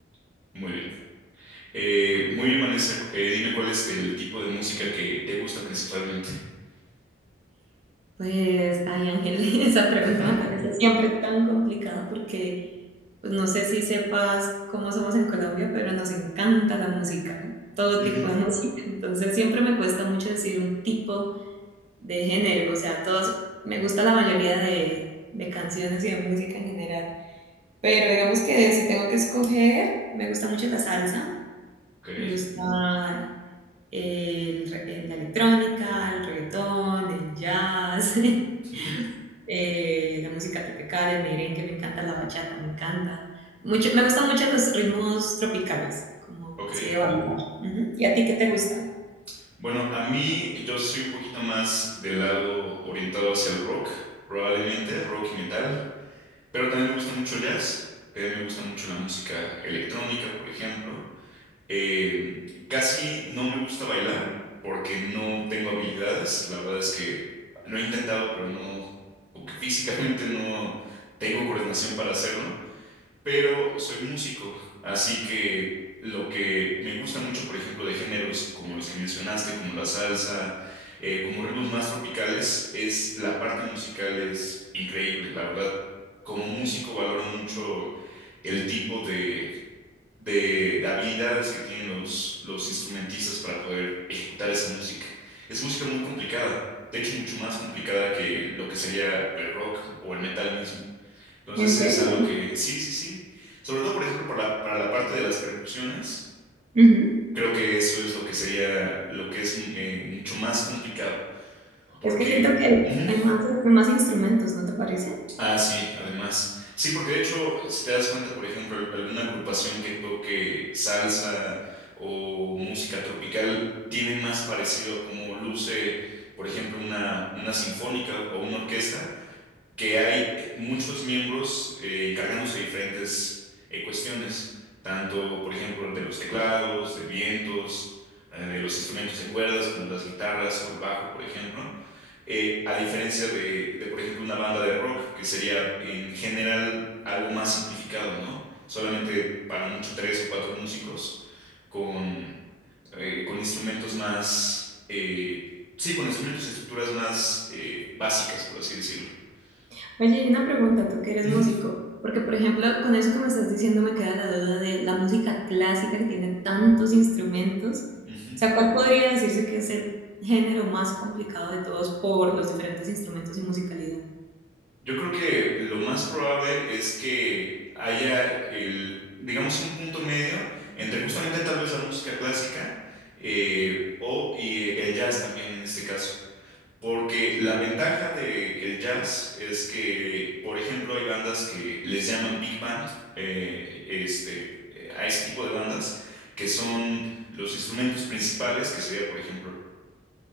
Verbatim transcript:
Muy bien. Eh, muy bien, Vanessa. Eh, dime cuál es el tipo de música que te gusta principalmente. Pues, ay, Ángel, esa pregunta me parece siempre tan complicada porque, pues no sé si sepas cómo somos en Colombia, pero nos encanta la música, todo tipo de Ujú. música. Entonces siempre me cuesta mucho decir un tipo de género, o sea, todos, me gusta la mayoría de, de canciones y de música en general. Pero digamos que si tengo que escoger, me gusta mucho la salsa, Ok. me gusta el re- la electrónica, el reggaetón, el jazz, eh, la música tropical, el merengue, me encanta la bachata, me encanta. Mucho, me gustan mucho los ritmos tropicales, como Ok. así de bailar. Ujú. ¿Y a ti qué te gusta? Bueno, a mí yo soy un poquito más del lado orientado hacia el rock, probablemente rock y metal, pero también me gusta mucho el jazz, eh, me gusta mucho la música electrónica, por ejemplo. Eh, Casi no me gusta bailar porque no tengo habilidades. La verdad es que lo he intentado, pero no, como que físicamente no tengo coordinación para hacerlo. Pero soy músico, así que lo que me gusta mucho, por ejemplo, de géneros como los que mencionaste, como la salsa, eh, como ritmos más tropicales, es la parte musical es increíble, la verdad. Como músico valoro mucho el tipo de de, de habilidades que tienen los, los instrumentistas para poder ejecutar esa música. Es música muy complicada, de hecho mucho más complicada que lo que sería el rock o el metal mismo. ¿En Entonces es algo serio? que sí, sí, sí. Sobre todo, por ejemplo, por la, para la parte de las percusiones, Ujú. creo que eso es lo que sería, lo que es eh, mucho más complicado. Es que Porque, siento que ujú. hay más, hay más instrumentos, ¿no te parece? Ah, sí, además. Sí, porque de hecho, si te das cuenta, por ejemplo, alguna agrupación que toque salsa o música tropical tiene más parecido a cómo luce, por ejemplo, una, una sinfónica o una orquesta, que hay muchos miembros eh, encargándose de diferentes eh, cuestiones, tanto, por ejemplo, de los teclados, de vientos, eh, de los instrumentos de cuerdas, como las guitarras o el bajo, por ejemplo. Eh, a diferencia de, de, por ejemplo, una banda de rock, que sería en general algo más simplificado, ¿no? Solamente para mucho tres o cuatro músicos con, eh, con instrumentos más, eh, sí, con instrumentos y estructuras más eh, básicas, por así decirlo. Oye, y una pregunta, tú que eres Ujú. músico, porque por ejemplo, con eso que me estás diciendo me queda la duda de la música clásica que tiene tantos instrumentos. O Ujú. sea, ¿cuál podría decirse que es el género más complicado de todos por los diferentes instrumentos y musicalidad? Yo creo que lo más probable es que haya el, digamos, un punto medio entre justamente tal vez la música clásica eh, o y el jazz también en este caso. Porque la ventaja del jazz es que, por ejemplo, hay bandas que les llaman big band, eh, este, eh, a ese tipo de bandas, que son los instrumentos principales, que sería, por ejemplo,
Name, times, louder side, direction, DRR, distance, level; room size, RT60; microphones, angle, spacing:
voice 1, 0.5-0.9 1.4-6.4 10.2-10.3 18.0-18.3 32.0-32.4 38.8-39.0 46.7-46.9 49.6-55.8 56.1-56.2 56.5-57.8 58.1-61.4 61.7-62.4 62.7-64.3 64.6-67.2 67.6-68.9 69.3-72.9 73.2-75.6 76.0-85.7 86.2-89.6 90.2-96.6 96.9-100.8 101.1-106.2 107.3-111.5 112.0-112.4 112.8-113.1 115.4-123.6 123.9-129.4 129.8-133.3 133.7-134.4 134.8-137.8 138.3-148.4 148.7-149.2 149.5-152.3 152.9-154.6 154.9-155.3 155.8-159.1 161.2-161.5 168.1-168.4 174.8-177.5 177.7-186.5 186.8-192.9 193.1-194.4 194.8-199.5, right 1 dB, 10° right, -10 dB, 0.7 m, -29 dB
voice 2, 8.2-12.6 13.2-18.6 18.9-21.3 22.0-23.4 23.6-25.0 25.3-27.1 27.8-31.3 32.2-33.3 33.9-38.4 38.7-39.1 39.5-43.2 43.6-45.9 46.3-48.9 101.6-102.3 106.7-107.2 112.0-115.2 159.7-161.7 162.0-167.8 168.4-169.9 170.2-174.0, right 2 dB, 35° right, 0 dB, 0.4 m, -24 dB
2.7 x 2.6 x 3.6 m, 1.3 s
head